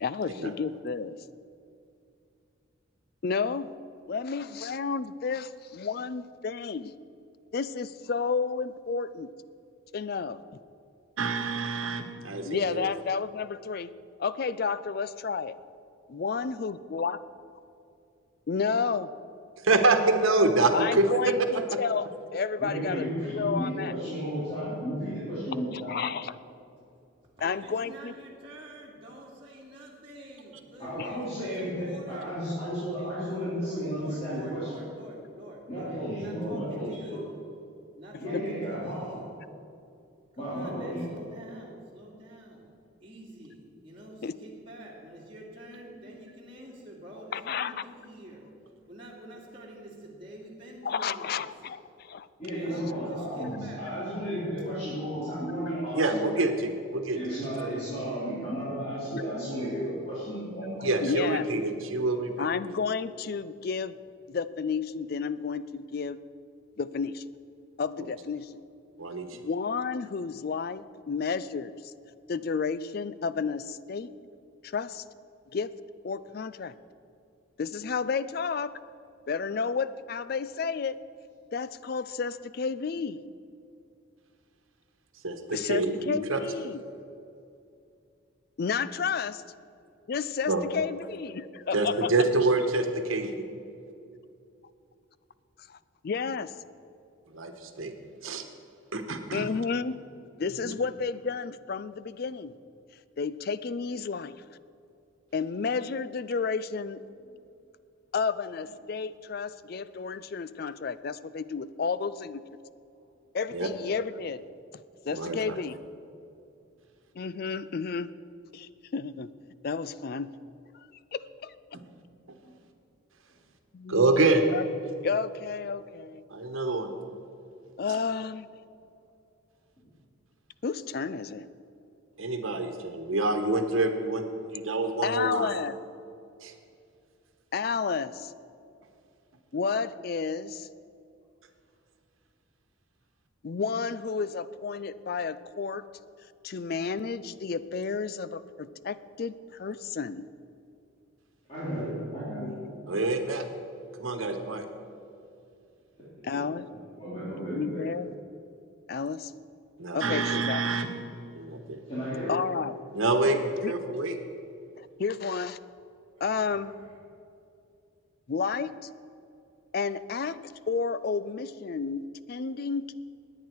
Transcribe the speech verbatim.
Alistair, get this. No, let me ground this one thing. This is so important to know. Yeah, that, that was number three. Okay, doctor, let's try it. One who blocked. No. No, doctor. I'm going to tell everybody got a zero on that. I'm going to. I'll say anything. I just, I just, I just want to listen and understand the question. Not talking to you. Not talking to you. Come on, man. Slow down. Slow down. Easy. You know, just kick back. When it's your turn, then you can answer, bro. That's what we do here. We're not, we're not starting this today. We've been doing this. Yeah, you know, just kick back. I just want to get the question all the time. Yeah, we'll get it to you. We'll get it to you. It's, uh, it's, um, I'm not going to ask you. I just want to hear the question. Yes, you'll yes. repeat it. You will repeat it. I'm going to give the Phoenician, then I'm going to give the Phoenician of the definition. One whose life measures the duration of an estate, trust, gift, or contract. This is how they talk. Better know what how they say it. That's called Sesta K V. Sesta K V. Not trust. Just Sesta K V. Just, just the word Sesta K V. Yes. Life estate. Mm-hmm. This is what they've done from the beginning. They've taken ye's life and measured the duration of an estate, trust, gift, or insurance contract. That's what they do with all those signatures. Everything yeah. he ever did. That's the K V. Mm-hmm, mm-hmm. That was fun. Go again. Okay, okay. Find another one. Um, whose turn is it? Anybody's turn. We are. You went through everyone. You that was one. Alice. Alice. What is one who is appointed by a court to manage the affairs of a protected person? I got it. I got it. Wait, wait, Matt. Come on, guys. Quiet. Alice? You there? Alice? No. Okay, she's back. All right. No, wait. Careful, wait. Here's one. Um, light, an act or omission tending to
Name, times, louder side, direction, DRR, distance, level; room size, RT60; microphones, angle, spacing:
voice 1, 0.0-1.2 3.2-3.7 4.1-6.9 7.5-9.3 9.9-10.4 12.5-13.9 14.2-15.6 16.1-17.2 18.5-19.1 20.7-22.1 22.3-23.9 25.7-26.3 27.4-28.1 31.0-31.1 38.3-38.4 44.2-44.3 47.3-47.8 50.8-52.3 61.0-61.5 62.4-64.0 64.3-66.2 66.8-67.2 67.8-68.6 69.4-71.9 72.3-74.1 74.6-75.0 75.5-75.7 76.0-76.7 77.6-78.7 79.3-81.0 81.5-83.2 85.5-86.8 88.6-89.4 90.1-92.1 95.7-95.8 96.0-96.5 99.3-100.0 100.4-102.5 103.2-104.3 105.3-107.0 108.1-112.4 113.3-114.4 115.0-115.8 117.2-118.1 118.5-119.3 119.6-120.3 121.1-121.5 123.7-124.7 125.0-126.2 127.8-128.5 130.6-131.5 135.0-135.7 137.5-138.3 139.5-140.7 143.4-145.8 146.4-150.3 156.2-156.7 157.5-158.1 158.9-159.3 159.9-160.6 162.3-162.8 163.6-163.7 165.0-165.6 166.2-166.7 168.3-168.7 169.7-170.4 170.7-173.0, left 5 dB, 50° left, 16 dB, 0.4 m, -31 dB
voice 2, 11.2-12.9 19.6-21.3 55.9-57.2 60.8-62.5 69.0-69.3 85.2-86.4 90.5-90.6 91.7-93.4 97.3-97.9 98.2-98.4 98.9-99.5 100.6-100.7 113.5-113.7 115.1-115.6 123.9-124.4 126.3-126.9 132.2-135.5 136.4-136.5 152.9-153.4 154.0-154.7 159.8-160.9 161.3-161.8 162.9-164.1, right 2 dB, 90° right, 6 dB, 1.2 m, -26 dB
voice 3, 22.6-25.9 30.8-34.7 35.7-37.2 38.2-39.2 40.4-41.2 52.4-56.3 57.1-60.9 122.4-122.5 151.5-152.5 156.0-156.3 157.0-157.9 161.9-162.4, equal, 30° left, -11 dB, 3.4 m, -33 dB
voice 4, 27.4-37.3 38.0-39.3 40.3-42.7 43.0-48.4 48.9-51.4 52.5-53.9 58.0-58.3 166.2-167.0, right 1 dB, 25° right, -5 dB, 2.5 m, -47 dB
19.5 x 8.9 x 4.6 m, 2.5 s
head